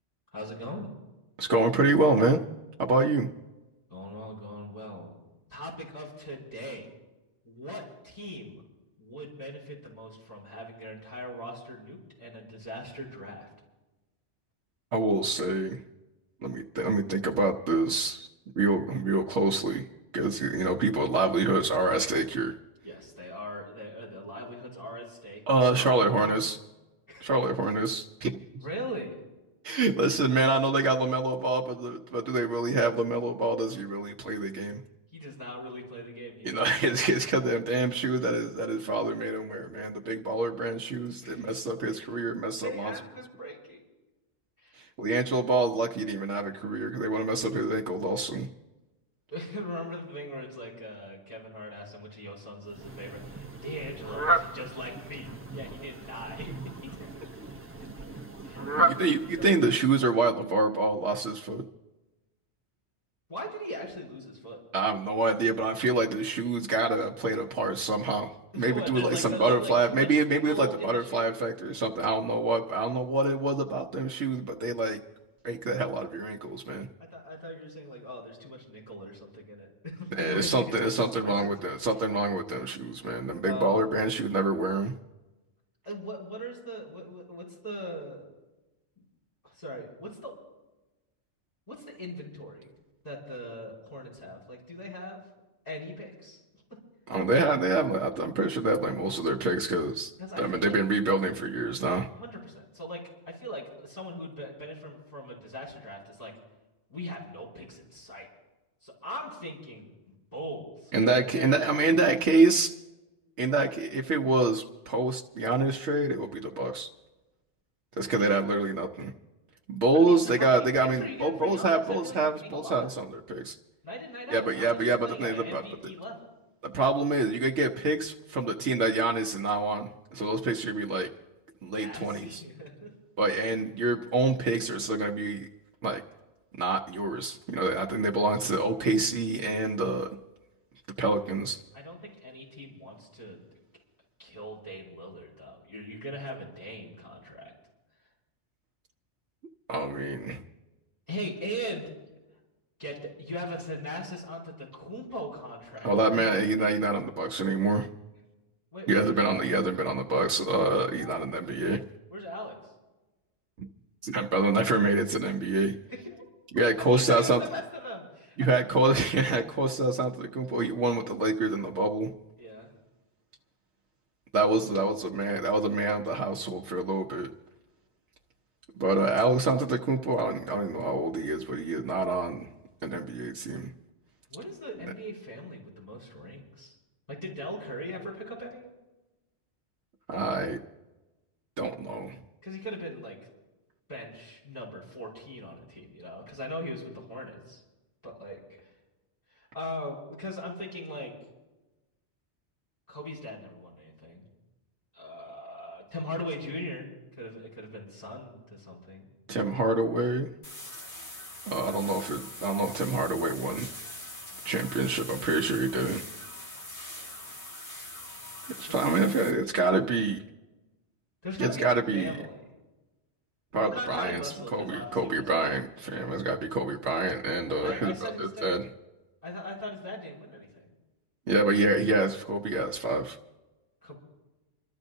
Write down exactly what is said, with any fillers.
How's it going? It's going pretty well, man. How about you? Going well, going well. Topic of today. What team would benefit the most from having their entire roster nuked and a disaster draft? I will say, let me th let me think about this real real closely because you know people's livelihoods are at stake here. Yes, they are. They, uh, their livelihoods are at stake. Uh, Charlotte Hornets. Charlotte Hornets. Really? Listen, man, I know they got LaMelo Ball, but the- but do they really have LaMelo Ball? Does he really play the game? He does not really play the game. You He's know, it's it's because them damn shoes that his that his father made him wear, man. The big baller brand shoes that messed up his career, messed up They Lonzo. have been breaking. LiAngelo Ball is lucky he didn't even have a career because they want to mess up his ankles also. Remember the thing where it's like uh, Kevin Hart asked him which of your sons is his favorite? D'Angelo, is he just like me? Yeah, he didn't die. You think you think the shoes are why LeVar Ball lost his foot? Why did he actually lose his foot? I have no idea, but I feel like the shoes gotta have played a part somehow. Maybe What? through Just like like some the like butterfly, like maybe maybe it's like the holes in the butterfly shoe? effect or something. I don't know what I don't know what it was about them shoes, but they like break the hell out of your ankles, man. I thought I thought you were saying like, oh, there's too much nickel or something in it. Yeah, There's Like something it's there's too something wrong with expensive. them. Something wrong with them shoes, man. Them big baller Um, brand shoes never wear them. and what what is the what, what- what's the sorry, what's the what's the inventory that the Hornets have? Like, do they have any picks? Um, they have they have like, I'm pretty sure they have like most of their picks because Because I I mean feel they've been like rebuilding for years now. one hundred percent. So like I feel like someone who would be benefit from from a disaster draft is like we have no picks in sight. So I'm thinking Bulls. In that, ca- in that, I mean, in that case, in that, ca- if it was post Giannis trade, it would be the Bucks. That's because they have literally nothing. I mean, Bulls, they how got, they many got. I picks are mean, you getting both for Bulls have, Giannis at both have, M V P both have level? some of their picks. Night in, night Yeah, out, but yeah, but Giannis yeah, is but the playing thing, at the, but the, M V P level. the problem is you could get picks from the team that Giannis is now on. So those picks should be like late twenties. Nasty. But and your own picks are still gonna be like not yours. You know, I think they belong to O K C and uh, the Pelicans. I don't think any team wants to k- kill Dame Lillard though. You're you're gonna have a Dame contract. I mean. Hey, and get the, you have a Thanasis Antetokounmpo Oh, contract. that man, he's not, he's not on the Bucks anymore. Wait, He where's hasn't been on the, he hasn't been on the Bucks. Uh, he's not in the N B A. where's Alex? That brother never made it to the N B A. You had He made Kostas it to the out. best of them. You had Kostas. You had Kostas Antetokounmpo. He won with the Lakers in the bubble. Yeah. That was that was a man. That was a man of the household for a little bit. But uh, Alex Antetokounmpo, I don't, I don't know how old he is, but he is not on an N B A team. What is the N B A family with the most rings? Like, did Del Curry ever pick up any? I don't know. Because he could have been like bench number fourteen on a team, you know? Because I know he was with the Hornets, but like, um, because I'm thinking like Kobe's dad never won anything. Uh, Tim Hardaway Junior could have it could have been son to something. Tim Hardaway. Uh, I don't know if it, I don't know if Tim Hardaway won championship. I'm pretty sure he did. It's probably, I mean, it's gotta be, There's got to it's be a gotta be family. Well, probably the not not like Bryant's, Russell, because Kobe, obviously Kobe he's Bryant fam. It's gotta be Kobe Bryant and uh, I I his said brother his dad. Ted. I thought I thought his dad didn't win anything. Yeah, but yeah, he has Kobe has five. Kobe,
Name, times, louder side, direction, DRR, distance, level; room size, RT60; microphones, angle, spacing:
voice 1, 0.3-0.9 3.9-5.1 5.5-6.9 7.4-8.6 9.0-13.5 20.3-20.8 22.8-25.4 25.8-26.4 27.1-27.3 28.6-29.2 35.1-37.0 41.2-41.6 41.9-42.1 42.6-43.8 44.6-44.8 49.3-56.5 56.8-57.1 57.8-58.7 59.4-59.5 63.3-64.6 68.5-71.3 77.1-80.9 81.2-81.5 83.4-83.9 85.8-88.3 89.4-90.3 91.7-92.7 93.0-95.2 95.6-96.4 100.2-100.7 102.2-106.3 106.9-108.3 108.8-109.9 110.3-111.9 118.1-118.4 120.0-122.9 123.8-126.3 131.8-132.9 141.7-143.4 144.2-147.5 151.1-151.8 152.8-156.8 158.7-159.4 160.8-161.2 162.1-162.7 165.9-166.0 166.9-168.4 172.4-172.7 184.3-186.7 187.1-188.7 192.4-193.2 193.9-197.6 198.0-198.7 199.3-201.1 202.9-204.3 204.9-206.9 207.2-209.1 217.0-217.5 218.9-219.2 221.2-222.4 223.6-225.5 227.5-228.5 229.2-230.5 233.8-234.0, equal, 35° left, -7 dB, 6.3 m, -39 dB
voice 2, 1.4-2.4 2.8-3.3 14.9-15.8 16.4-18.3 18.6-19.9 20.1-22.5 25.5-26.6 27.2-28.4 29.6-34.8 36.4-42.9 44.8-48.5 58.8-61.6 64.7-75.0 75.4-76.9 80.1-84.9 97.1-100.1 100.4-102.1 110.9-112.7 113.4-116.9 118.0-119.1 119.7-123.6 124.3-125.6 126.6-131.1 131.6-132.4 133.2-135.5 135.8-136.0 136.6-140.1 141.0-141.6 149.7-150.4 155.8-157.9 158.9-161.8 163.6-163.7 164.0-165.7 166.5-167.4 168.4-172.1 174.3-177.3 178.8-182.5 182.8-183.7 190.1-190.6 191.6-192.2 209.3-210.3 211.5-213.7 214.4-216.0 218.6-220.2 221.4-222.1 223.5-227.9 228.2-228.7 231.3-233.2, right 3 dB, 80° right, 0 dB, 1.0 m, -27 dB
Fowl, 52.7-60.1, right 2 dB, 15° right, 0.7 m, -33 dB
sound 1, 210.4-219.3, left 1 dB, 60° left, 2.7 m, -42 dB
29.5 x 13.5 x 2.7 m, 1.1 s
omnidirectional pair, 1.2 m